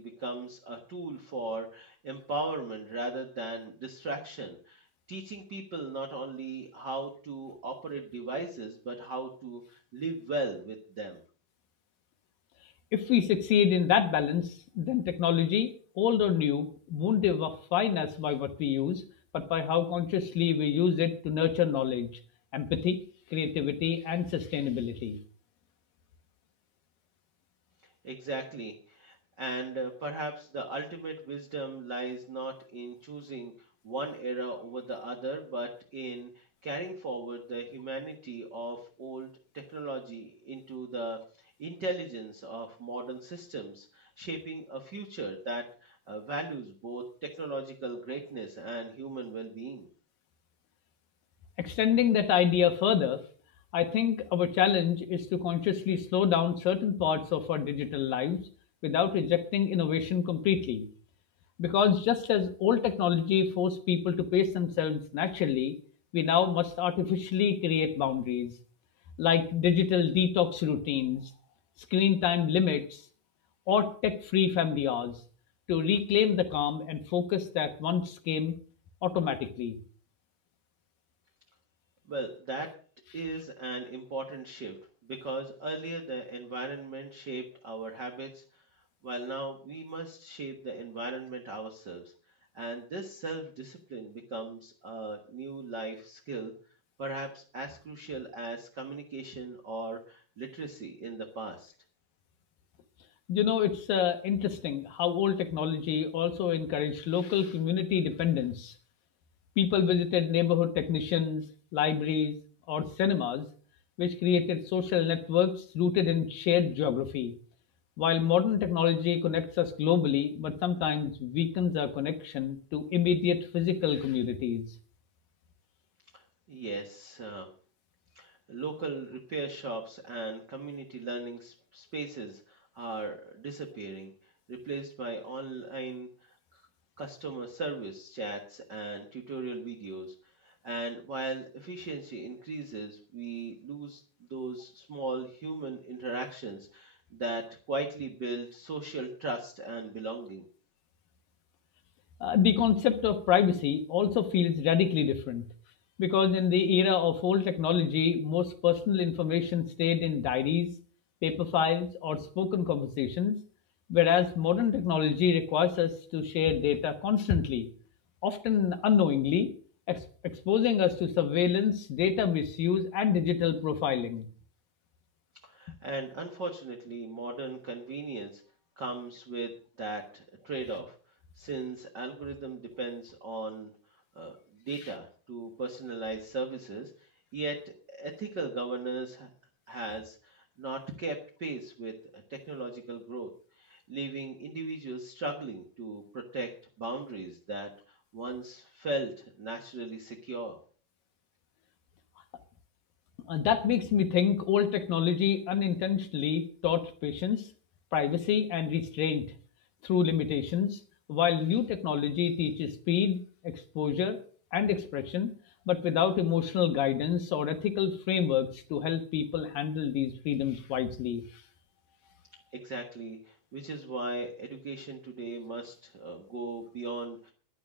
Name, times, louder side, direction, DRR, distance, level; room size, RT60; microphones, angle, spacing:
voice 1, 0.0-11.2 28.0-33.5 33.8-49.9 82.1-82.7 83.1-84.8 85.0-88.4 89.0-92.1 92.5-96.5 97.0-101.7 126.1-126.2 126.5-127.5 128.1-134.1 134.5-136.6 137.0-140.1 140.4-150.5 175.4-178.4 178.8-179.5 179.8-181.0 181.3-183.7 184.1-189.3 189.7-191.9 192.3-193.3 193.5-196.5 196.8-200.6 222.5-227.3, right 3 dB, 85° right, 5 dB, 0.9 m, -38 dB
voice 2, 12.9-15.7 16.0-19.0 19.3-22.1 22.5-23.0 23.3-25.2 51.6-53.2 53.7-58.4 58.8-60.9 61.6-65.7 66.1-68.5 69.2-71.2 71.9-73.0 73.7-75.2 75.7-78.5 79.0-79.8 103.3-108.7 109.6-111.4 111.7-112.3 112.7-113.4 114.0-117.3 118.0-124.6 152.2-155.4 156.0-160.7 161.2-163.4 163.9-167.7 168.2-169.5 169.9-170.0 170.5-174.3 203.3-207.5 207.9-209.2 209.8-210.8 211.1-213.2 213.4-214.2 214.5-215.3 215.7-221.2, left 8 dB, 70° left, 7 dB, 2.7 m, -27 dB
11.5 x 11.5 x 6.3 m, 0.42 s
omnidirectional pair, 4.6 m